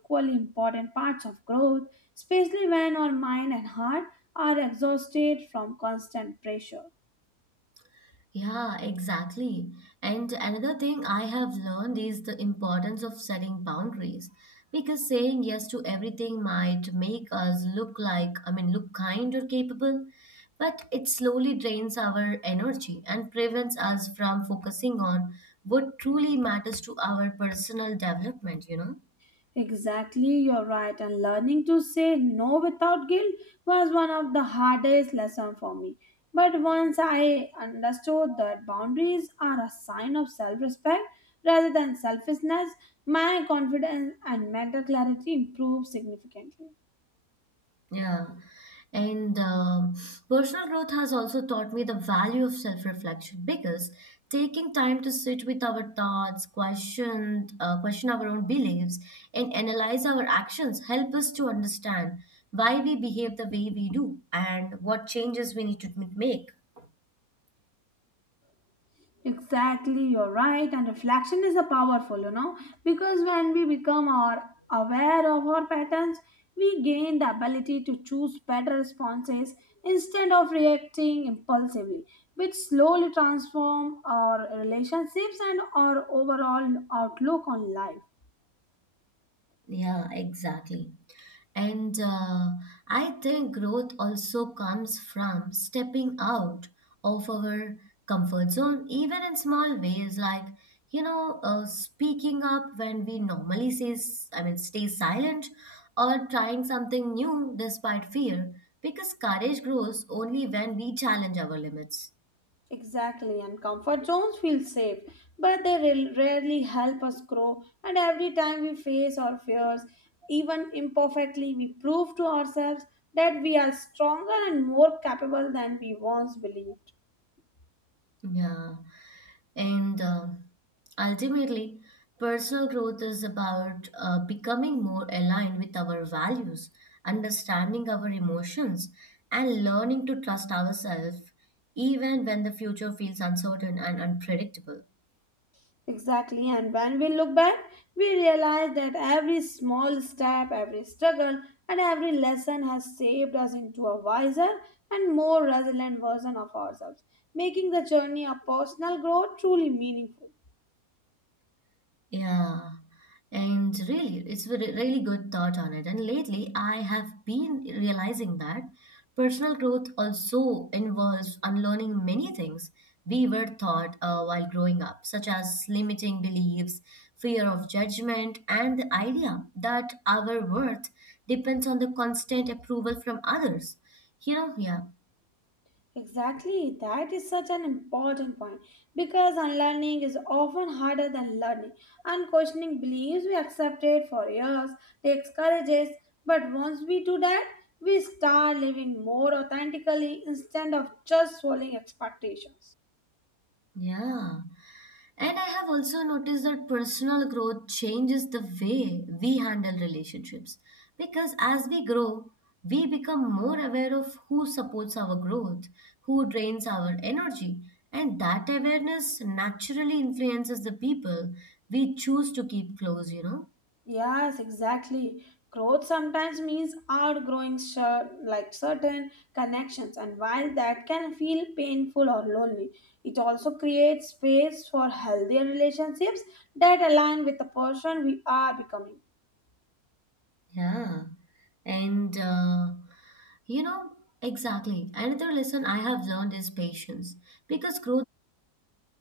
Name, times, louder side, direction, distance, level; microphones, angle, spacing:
voice 1, 0.0-1.9 2.3-6.9 29.6-35.9 36.3-41.1 41.4-42.7 43.1-46.7 69.2-76.2 76.6-79.5 79.8-82.0 82.4-88.0 112.7-115.1 115.4-119.9 120.3-122.9 123.1-126.7 145.9-156.9 157.3-160.1 186.0-188.6 189.0-191.7 192.0-194.8 195.0-196.0 196.3-202.5 223.9-225.2 225.5-232.7 233.0-239.0, left 1 dB, 45° left, 7.3 m, -26 dB
voice 2, 8.3-29.0 47.9-62.2 62.5-66.9 89.7-96.7 97.0-100.6 100.9-112.1 128.2-130.5 131.0-131.9 132.2-141.3 141.8-144.8 162.1-162.9 163.3-172.7 173.1-183.7 184.2-184.9 203.8-212.3 212.6-223.5 240.5-241.2 241.7-248.0, right 2 dB, 70° right, 7.8 m, -29 dB
omnidirectional pair, 1.5 m